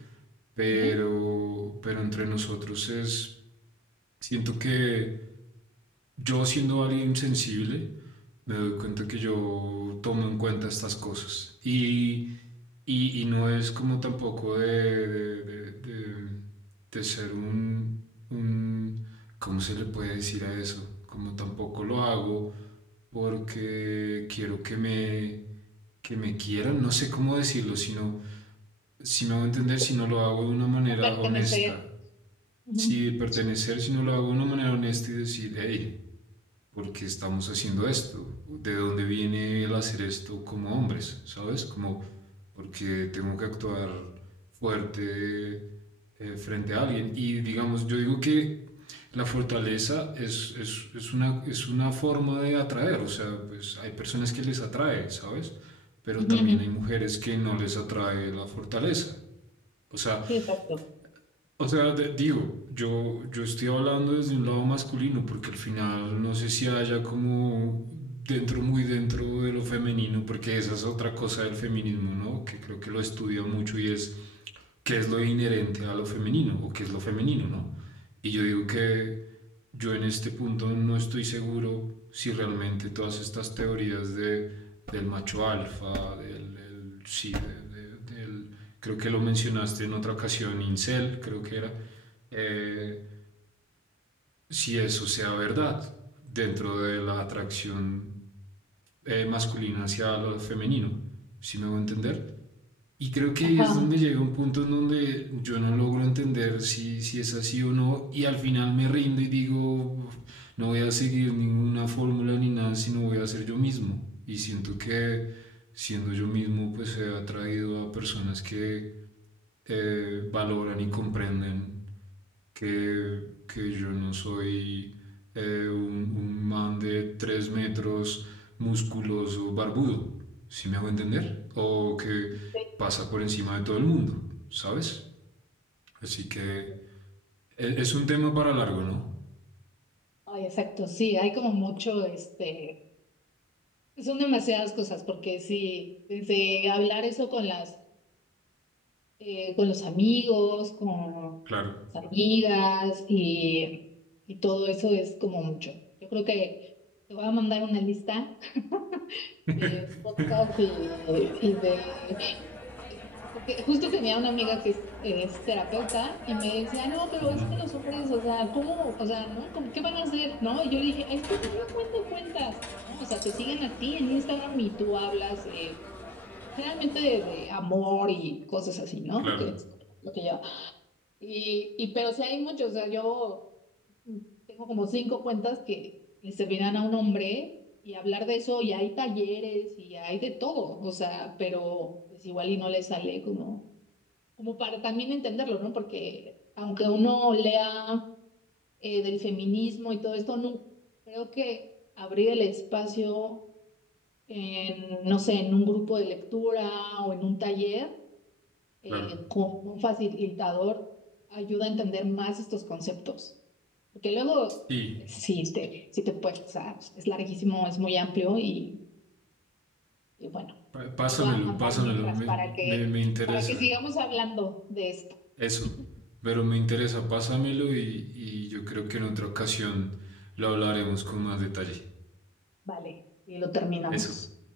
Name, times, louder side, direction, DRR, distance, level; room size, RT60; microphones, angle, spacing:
voice 1, 0.6-3.3 4.2-5.1 6.2-7.8 8.5-12.2 12.9-16.4 16.9-17.9 18.3-18.9 19.4-22.4 23.1-25.3 26.1-28.4 29.0-31.8 32.8-35.9 36.7-42.0 42.6-44.1 44.6-45.6 46.2-48.5 48.9-55.7 56.1-59.2 59.9-60.4 61.6-74.4 74.9-77.7 78.2-79.1 79.7-81.8 82.1-84.4 84.9-88.5 88.8-91.7 92.3-93.0 94.5-95.8 96.2-98.1 99.1-100.9 101.4-102.2 103.0-114.0 114.3-115.5 115.8-118.8 119.7-121.7 122.6-124.9 125.3-130.0 130.5-131.3 131.5-134.2 134.5-135.0 136.0-136.7 137.6-139.0 151.5-151.7 159.5-160.3 167.2-167.5 179.2-179.5 208.9-209.1 214.7-214.9 220.7-223.6 225.4-225.7 226.2-229.9 230.4-231.8 233.9-234.1, right 2 dB, 90° right, 2 dB, 1.9 m, -29 dB
voice 2, 31.0-31.7 32.7-33.0 56.2-56.6 60.3-60.8 103.4-103.9 132.5-132.7 140.3-142.7 144.0-147.7 149.2-151.4 151.9-153.8 154.3-155.7 156.0-156.5 157.1-159.3 159.6-162.3 162.9-163.0 163.3-172.6 172.9-175.7 176.6-179.5 180.0-180.7 181.2-183.4 184.1-184.2 184.5-185.9 186.2-187.5 187.8-193.6 194.4-196.2 196.6-198.0 198.8-200.6 201.1-201.6 202.0-203.4 204.3-207.9 208.8-210.8 211.3-213.3 214.0-214.5 215.1-218.7 220.2-220.5 221.0-222.8 223.3-225.0 232.7-233.0 233.3-234.2, left 2 dB, 35° left, 5 dB, 1.2 m, -29 dB
sound 1, 83.3-85.5 85.9-86.4 87.3-87.8, right 1 dB, 50° right, 1.3 m, -40 dB
sound 2, 160.2-177.5, left 1 dB, 10° left, 1.0 m, -42 dB
14.5 x 10.5 x 3.0 m, 0.85 s
head